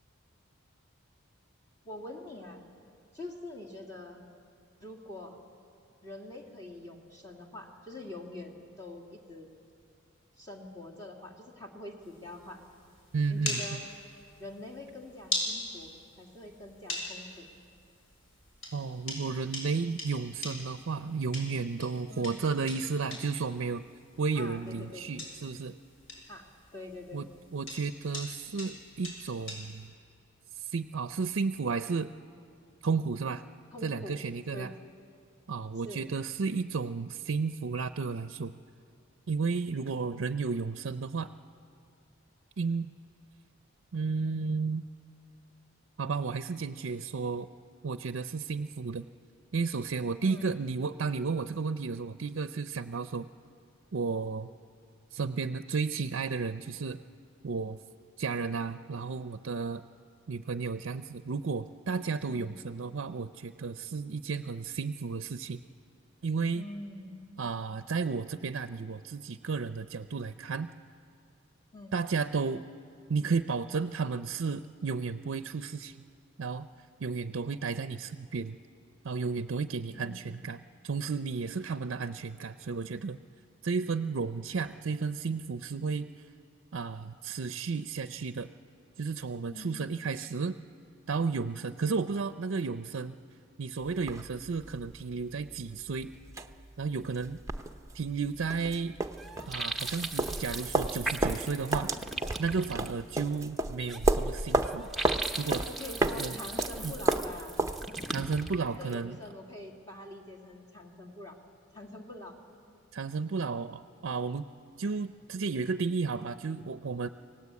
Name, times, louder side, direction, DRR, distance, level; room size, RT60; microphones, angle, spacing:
voice 1, 1.8-2.7 3.1-4.2 4.8-5.4 6.0-9.5 10.4-12.6 13.3-13.8 14.4-17.5 22.1-22.4 24.3-25.1 26.3-27.2 33.7-34.2 34.5-34.7 35.8-36.0 50.2-50.6 62.3-62.6 66.5-67.2 71.7-72.0 79.9-80.4 89.5-90.2 105.7-107.6 108.8-111.4 111.7-112.4, left 1 dB, 15° left, -1 dB, 2.5 m, -45 dB
sound 1, 12.0-29.9, left 1 dB, 90° left, 7.0 m, -42 dB
voice 2, 13.1-13.7 18.7-23.8 24.2-25.8 27.1-29.9 30.6-32.1 32.8-33.5 33.8-34.7 35.5-38.5 39.3-41.3 42.6-42.9 43.9-44.8 46.0-47.5 47.8-49.1 49.5-53.3 53.9-54.5 55.1-57.0 57.4-57.8 58.2-59.8 60.3-65.6 66.2-66.6 67.4-70.7 71.9-72.6 73.1-76.1 76.4-76.7 77.0-78.6 79.0-83.2 83.6-86.2 86.7-88.5 89.0-90.6 91.1-93.2 93.6-96.1 96.8-97.4 97.9-99.0 99.5-101.9 102.4-104.9 105.4-105.6 106.1-106.4 106.8-106.9 108.1-109.2 112.9-114.4 114.8-117.1, right 4 dB, 70° right, 11 dB, 0.5 m, -33 dB
sound 2, 93.8-107.9, right 2 dB, 15° right, 0.7 m, -33 dB
sound 3, 99.2-109.0, right 2 dB, ahead, 1.1 m, -39 dB
28.0 x 18.5 x 8.3 m, 2.4 s
head